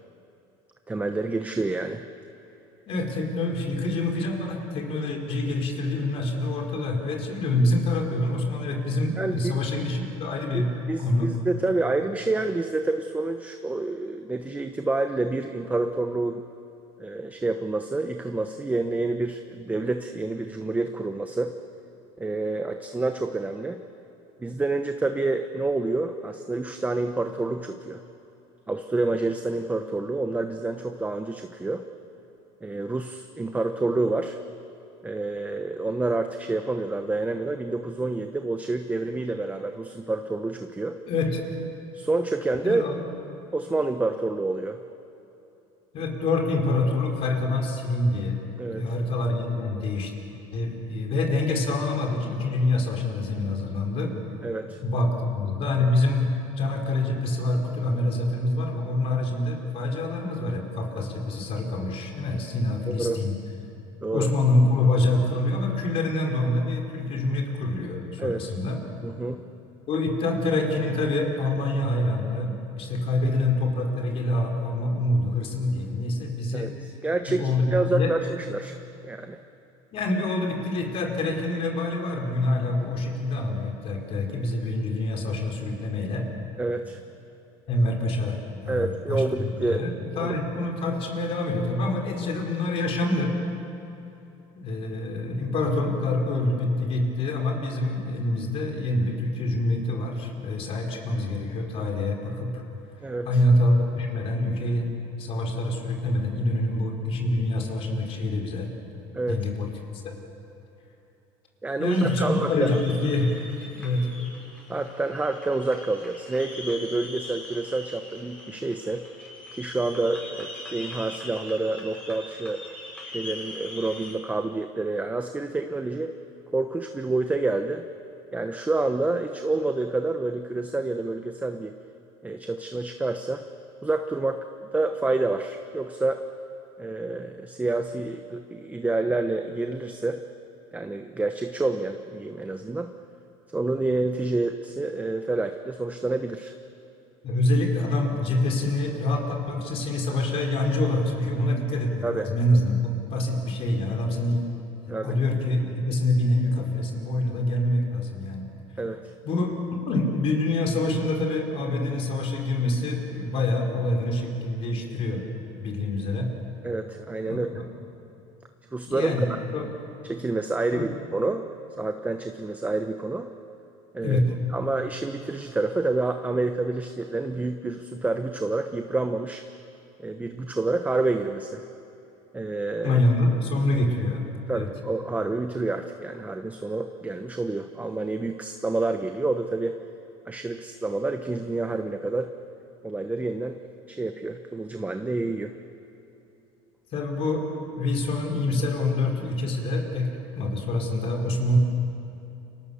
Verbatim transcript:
Temelleri gelişiyor yani. Evet, teknoloji, yıkıcı mıkıcı ama teknolojiyi geliştirici ürün açığı ortada. Evet, şimdi bizim tarafta Osman, evet bizim yani biz, savaşa girişimiz de ayrı bir biz, konu. Bizde tabii ayrı bir şey yani, bizde tabii sonuç, o, netice itibariyle bir imparatorluğun e, şey yapılması, yıkılması, yerine yeni bir devlet, yeni bir cumhuriyet kurulması e, açısından çok önemli. Bizden önce tabii ne oluyor? Aslında üç tane imparatorluk çöküyor. Avusturya Macaristan İmparatorluğu, onlar bizden çok daha önce çöküyor. Ee, Rus İmparatorluğu var. Ee, onlar artık şey yapamıyorlar, dayanamıyorlar. bin dokuz yüz on yedi'de Bolşevik devrimiyle beraber Rus İmparatorluğu çöküyor. Evet. Son çöken de Osmanlı İmparatorluğu oluyor. Evet, dört imparatorluk haritadan silindi. Evet. Haritalar değişti. Ve denge sağlanamadığı için İkinci Dünya Savaşı'nda zemin hazırlandı. Evet. Baktığımızda hani bizim Çanakkale cephesi var, Kutluhamele zaferimiz var ama onun haricinde facialarımız var. Hep Kafkas cephesi, Sarıkamış, Sina, Filistin. Doğru. Osmanlı'nın kolu bacağı kırılıyor ama küllerinden doğan bir Türkiye Cumhuriyeti kuruluyor sonrasında. Evet. Hı hı. Bu İttihat Terakki'nin tabii Almanya hayranlığı, işte kaybedilen topraklara geri alma umudu, hırsını değil. Neyse bize... Evet. Gerçek biraz uzaklaşmışlar yani. Yani bir oldu bitti İttihat Terakki'nin vebali var. Bugün hala bu şekilde anlıyor İttihat Terakki. Bizi Birinci Dünya Savaşı'na sürüklemeyle. Evet. Enver Paşa. Evet, oldu bitti. Tarih bunu tartışmaya devam ediyor ama neticede bunlar yaşandı. Ee, imparatorluklar öldü, bitti, gitti ama bizim elimizde yeni bir Türkiye Cumhuriyeti var. Ee, sahip çıkmamız gerekiyor. Tarihe bakıp evet. Aynı hatalara düşmeden, ülkeyi savaşlara sürüklemeden, İnönü'nün bu İkinci Dünya Savaşı'ndaki şeyi de bize evet. Denge politikası. Yani uzak kalmak lazım. Harpten, harpten uzak kalacağız. Ne ki böyle bölgesel, küresel çapta büyük bir şeyse, ki şu anda kitle imha silahları, nokta atışı şeylerin vurabilme kabiliyetleri, yani askeri teknoloji korkunç bir boyuta geldi. Yani şu anda hiç olmadığı kadar böyle küresel ya da bölgesel bir çatışma çıkarsa uzak durmakta fayda var. Yoksa e, siyasi ideallerle gerilirse, yani gerçekçi olmayan diyeyim en azından, sonra neticesi e, felaketle sonuçlanabilir. Özellikle adam cephesini rahatlatmak için seni savaşa yancı olarak söylüyor. Buna dikkat edin. Tabii. En azından bu basit bir şey yani. Adam seni Tabii. alıyor ki cephesine bineyim bir kafesine boyuna da gelmemek lazım yani. Evet. Bu bir dünya savaşında tabii A B D'nin savaşa girmesi bayağı olayların şeklini değiştiriyor bildiğim üzere. Evet, aynen öyle. Rusların yani, çekilmesi ayrı bir konu. Sahipten çekilmesi ayrı bir konu. Evet. Evet. Ama işin bitirici tarafı tabii Amerika Birleşik Devletleri'nin büyük bir süper güç olarak, yıpranmamış bir güç olarak harbe girmesi. Ee, sonunu getiriyor. Tabii evet. O harbi bitiriyor artık, yani harbin sonu gelmiş oluyor. Almanya'ya büyük kısıtlamalar geliyor. O da tabii aşırı kısıtlamalar İkinci Dünya Harbi'ne kadar olayları yeniden şey yapıyor, kıvılcım haline yayıyor. Tabii bu Wilson'un iyimser on dört ülkesi de pek tutmadı. Sonrasında Osman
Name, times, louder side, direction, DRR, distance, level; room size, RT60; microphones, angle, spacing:
voice 1, 0.9-2.0 9.2-9.5 10.5-16.4 17.0-21.6 22.2-23.8 24.4-28.0 28.7-31.8 32.6-34.4 35.0-41.0 41.9-42.8 43.5-44.8 48.6-48.9 54.4-54.8 62.9-63.2 64.0-64.3 68.2-68.4 69.0-69.4 76.5-78.8 79.0-79.4 86.6-87.0 88.7-90.7 103.0-103.3 109.1-109.4 111.6-112.7 114.7-119.1 119.5-122.6 123.0-126.1 126.5-127.8 128.3-131.8 132.2-133.4 133.8-136.2 136.8-140.2 140.7-142.9 143.5-146.5 152.0-152.3 154.9-155.2 158.8-159.1 166.6-167.7 168.7-169.4 170.0-171.4 171.8-173.3 173.9-174.2 174.5-179.4 180.0-181.7 182.3-183.0 184.5-189.8 190.3-192.3 192.8-193.6 193.9-195.5, right 2 dB, 10° right, 6 dB, 1.0 m, -28 dB
voice 2, 2.9-10.7 11.0-11.3 41.1-41.4 42.6-43.0 45.9-48.4 48.7-50.1 50.5-54.2 54.8-63.3 64.1-68.8 69.9-76.7 77.3-78.1 79.9-86.3 87.7-93.3 94.6-102.6 103.2-104.9 105.2-108.7 109.3-109.7 111.8-113.4 113.7-114.1 147.2-154.4 154.8-158.4 159.2-159.6 159.9-165.3 165.6-166.3 167.3-167.7 168.9-169.6 170.7-170.9 174.0-174.4 182.8-184.2 184.5-184.7 196.9-197.5 197.7-200.1 200.4-201.6, left 2 dB, 50° left, 2 dB, 4.6 m, -26 dB
sound 1, 111.9-124.2, left 2 dB, 10° left, 7.0 m, -42 dB
29.5 x 25.5 x 7.1 m, 2.9 s
cardioid pair, 130°, 13 cm